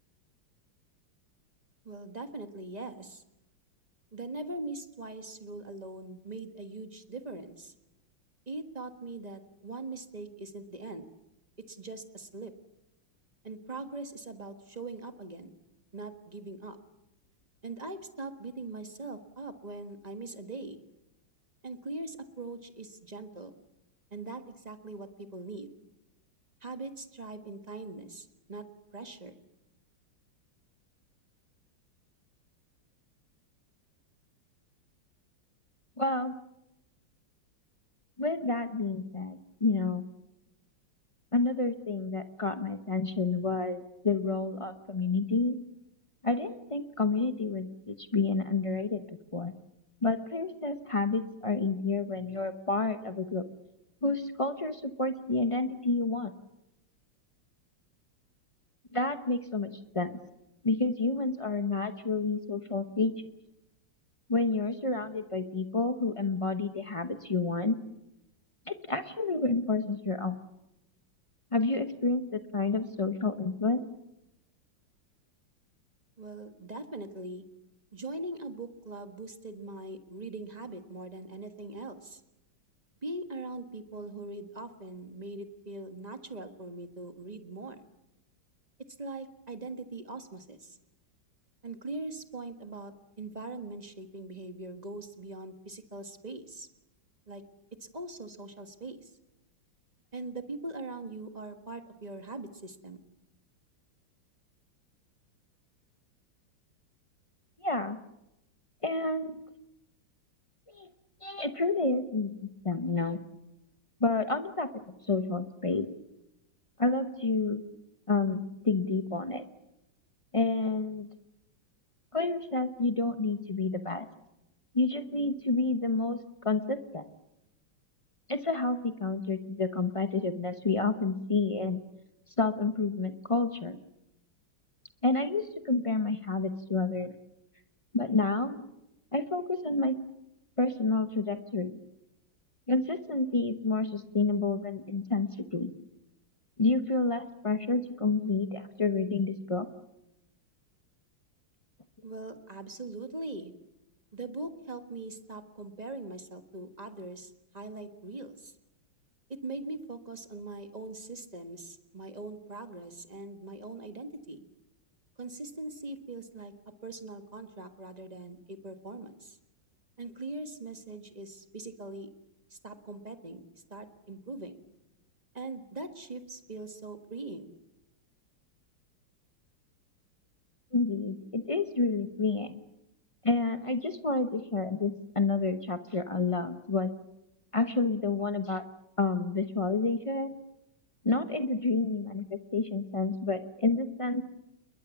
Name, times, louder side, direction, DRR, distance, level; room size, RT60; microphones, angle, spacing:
voice 1, 1.8-3.2 4.1-7.7 8.5-11.1 11.7-12.5 13.4-15.5 15.9-16.8 17.6-20.8 21.6-23.5 24.1-25.7 26.6-28.7 28.9-29.3 76.2-77.4 77.9-82.2 83.0-87.8 89.0-90.8 91.6-96.7 97.3-97.4 97.8-99.1 100.1-103.0 152.0-153.5 154.1-158.5 159.3-164.4 165.2-166.5 166.8-169.4 170.0-172.1 172.5-174.6 175.3-177.5, right 2 dB, 20° right, 7 dB, 1.4 m, -41 dB
voice 2, 36.0-36.3 38.2-40.0 41.3-45.6 46.2-49.0 49.3-49.5 50.0-53.4 54.0-56.3 58.9-60.1 60.6-63.1 64.3-67.8 68.7-70.4 71.5-73.8 107.6-108.0 108.8-109.4 110.7-110.9 111.2-112.3 112.6-113.2 114.0-115.9 116.8-117.6 118.1-119.4 120.3-121.1 122.1-124.1 124.7-126.2 126.4-127.0 128.3-131.8 132.4-133.8 135.0-137.1 137.9-138.7 139.1-139.9 140.6-141.7 142.7-145.7 146.6-149.7 180.7-182.5 183.2-186.9 187.5-188.6 189.0-190.4 191.0-194.2, left 3 dB, 60° left, 8 dB, 0.3 m, -29 dB
29.5 x 21.5 x 7.2 m, 0.90 s
omnidirectional pair, 2.2 m